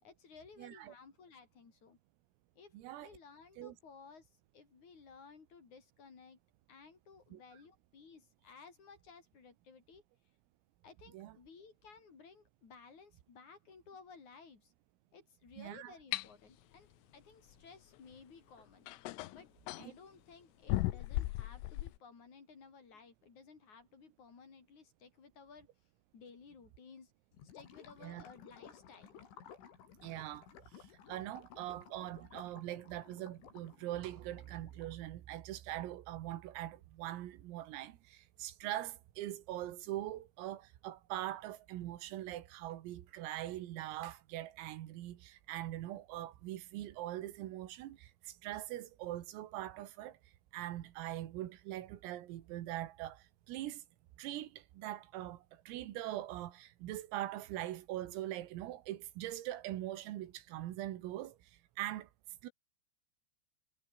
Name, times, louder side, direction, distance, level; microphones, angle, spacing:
voice 1, 0.0-2.0 2.5-6.4 6.7-10.0 10.8-14.7 15.1-18.9 19.3-19.5 19.8-25.7 26.1-27.1 27.5-29.2, left 5 dB, 40° left, 4.6 m, -57 dB
voice 2, 0.6-0.9 2.7-3.1 3.6-3.8 7.3-7.4 11.1-11.3 15.6-15.9 19.8-19.9 28.0-28.2 30.0-30.5 30.8-50.2 50.5-53.8 54.2-62.1 62.4-62.5, right 14 dB, 90° right, 4.4 m, -42 dB
sound 1, 16.1-16.3 18.1-18.2 18.9-19.9 20.7-22.0, left 18 dB, 85° left, 3.6 m, -36 dB
Gurgling / Liquid, 27.3-35.1, left 8 dB, 70° left, 6.1 m, -57 dB
sound 2, 34.0-38.4, right 13 dB, 70° right, 3.5 m, -56 dB
omnidirectional pair, 5.9 m